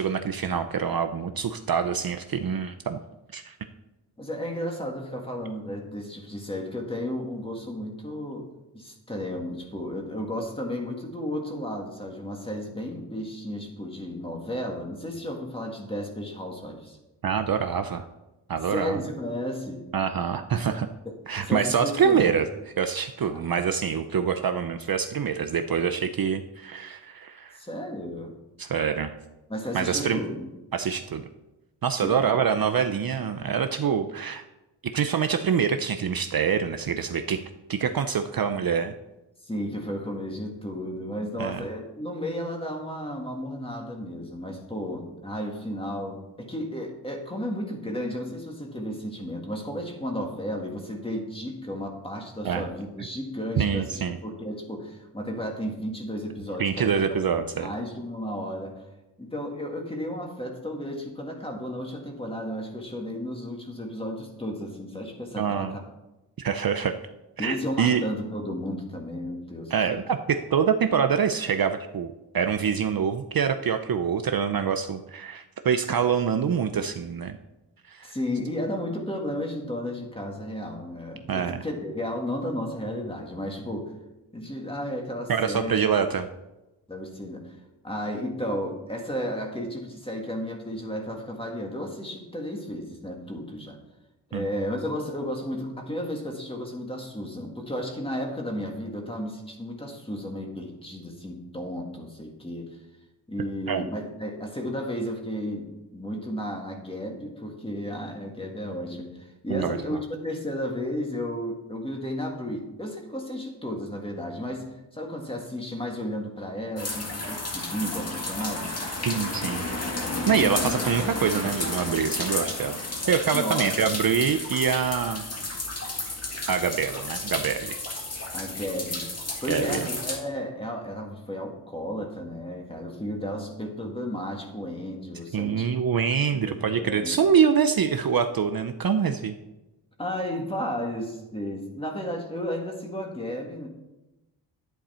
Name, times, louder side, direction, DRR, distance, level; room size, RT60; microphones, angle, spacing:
voice 1, 0.0-3.0 3.3-3.5 17.2-18.1 18.5-19.0 19.9-20.9 21.3-22.5 22.8-27.6 28.6-29.1 29.7-30.2 30.7-31.3 31.8-34.4 34.8-37.4 37.7-38.9 41.4-41.6 52.4-52.7 53.6-54.2 56.6-57.7 65.4-65.7 66.4-66.9 67.4-68.0 69.7-77.4 77.9-78.1 81.3-81.6 85.3-86.3 94.3-94.4 103.7-103.9 109.5-110.0 119.1-119.7 120.3-125.2 126.5-127.8 129.5-129.9 135.3-139.3, right 7 dB, 50° right, 7 dB, 0.6 m, -25 dB
voice 2, 4.2-8.5 8.7-17.0 18.6-19.8 21.0-21.1 21.4-22.4 23.3-23.5 27.6-28.3 29.5-30.5 32.0-32.5 39.5-58.8 59.2-65.8 67.4-70.0 78.0-83.9 84.3-86.2 86.9-87.6 87.8-93.8 94.3-102.8 103.3-118.8 123.3-124.0 128.3-129.1 129.4-135.7 136.3-137.1 140.0-143.7, equal, 10° left, 1 dB, 1.9 m, -33 dB
sound 1, 116.8-130.2, left 2 dB, 30° left, 2.0 m, -32 dB
11.5 x 10.0 x 4.3 m, 1.0 s
wide cardioid pair, 165°, 46 cm